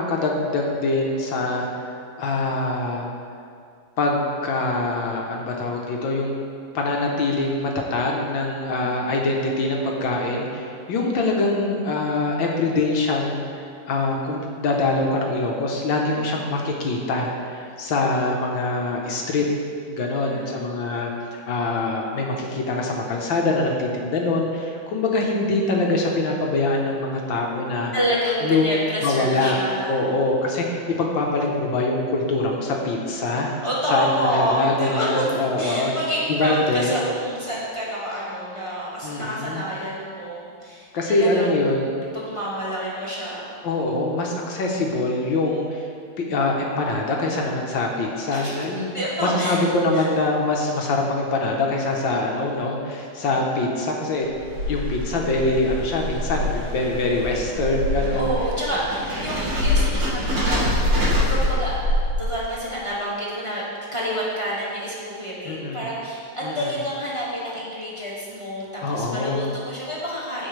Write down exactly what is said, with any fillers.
Nakadagdag din sa, ah, pagka ano ba tawag dito, yung pananatiling matatag ng, ah, identity ng pagkain, yung talagang, ah, everyday siyang, ah, kung dadalaw ka ng Ilocos lagi mo siyang makikita sa mga street, gano'n. Sa mga, ah, may makikita ka sa mga kalsada na nagtitinda nun. Kumbaga hindi talaga siya pinapabayaan ng mga tao na yung mawala, oo. Kasi ipagpapalit mo ba yung kultura mo sa pizza, sa Nutella, ganyan, oo, 'di ba proud ka hindi? sa kung saan ka naka-ano, na kas Mm. nakasanayan mo. Kasi alam mo Talagang yun ipagmamalaki mo siya. oo, mas accessible yung pi ah, empanada kaysa naman sa pizza. Ay, 'Di ba? masasabi ko naman na mas masarap ang empanada kaysa sa ano 'no, sa pizza kasi yung pizza very ano siya minsan very, very western gano'n. Oo, tsaka yung yung ah, kumbaga total kasi na nabanggit ko na kaliwa't kanan niya is buffet, eh. Parang Mm, ang dali mm. lang hanapin ng ingredients mo tapos Oo. maluluto mo siya, may makakain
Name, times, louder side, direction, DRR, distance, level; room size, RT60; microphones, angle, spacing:
voice 1, 0.0-3.1 4.0-6.3 6.7-19.5 19.9-27.9 28.4-28.7 29.0-29.6 29.9-33.5 33.9-35.9 36.3-37.0 39.0-39.7 40.9-41.9 43.6-45.9 46.2-48.9 49.2-54.3 54.7-58.3 65.4-65.9 66.4-66.8 68.8-69.5, left 2 dB, 65° left, 0 dB, 1.6 m, -24 dB
voice 2, 8.7-9.3 16.0-16.5 20.1-20.6 27.9-29.9 33.6-35.3 35.6-43.5 48.3-49.6 49.9-50.1 52.7-52.8 58.2-60.7 61.3-61.7 62.2-63.6 63.9-70.5, equal, 15° left, -8 dB, 1.5 m, -28 dB
sound 1, 54.3-62.6, left 1 dB, 85° right, 2.8 m, -24 dB
15.5 x 5.3 x 3.2 m, 2.4 s
omnidirectional pair, 2.3 m